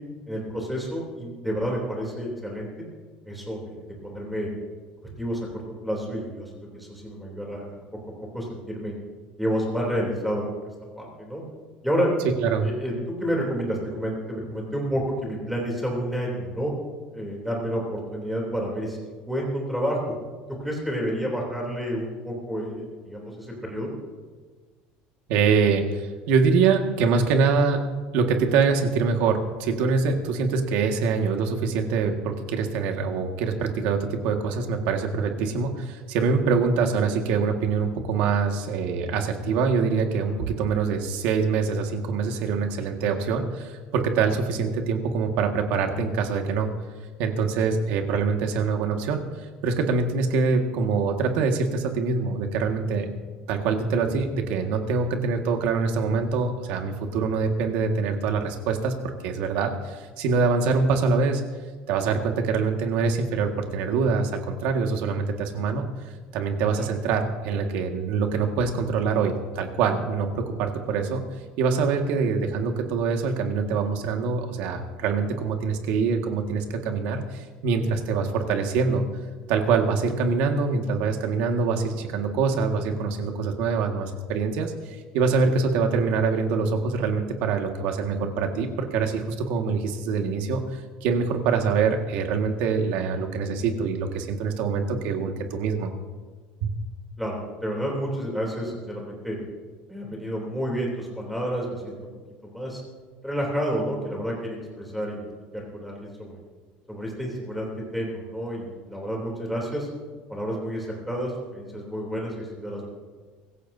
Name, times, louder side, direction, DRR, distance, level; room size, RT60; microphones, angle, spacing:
voice 1, 0.3-2.7 3.2-4.5 5.2-7.8 8.3-8.9 9.4-10.4 11.0-11.4 11.8-12.1 12.6-16.7 17.1-20.0 20.5-23.9 66.8-66.9 97.2-99.4 99.9-102.1 102.4-102.8 103.2-105.2 105.5-106.4 106.9-107.7 107.9-109.9 110.3-112.9, equal, ahead, -2 dB, 3.3 m, -30 dB
voice 2, 12.2-12.7 25.3-27.8 28.1-46.7 47.2-53.1 53.5-59.0 59.2-61.4 61.9-65.9 66.3-71.2 71.6-79.0 79.5-95.9, right 5 dB, 65° right, 4 dB, 1.9 m, -24 dB
24.5 x 15.0 x 2.8 m, 1.4 s
cardioid pair, 175°, 3 cm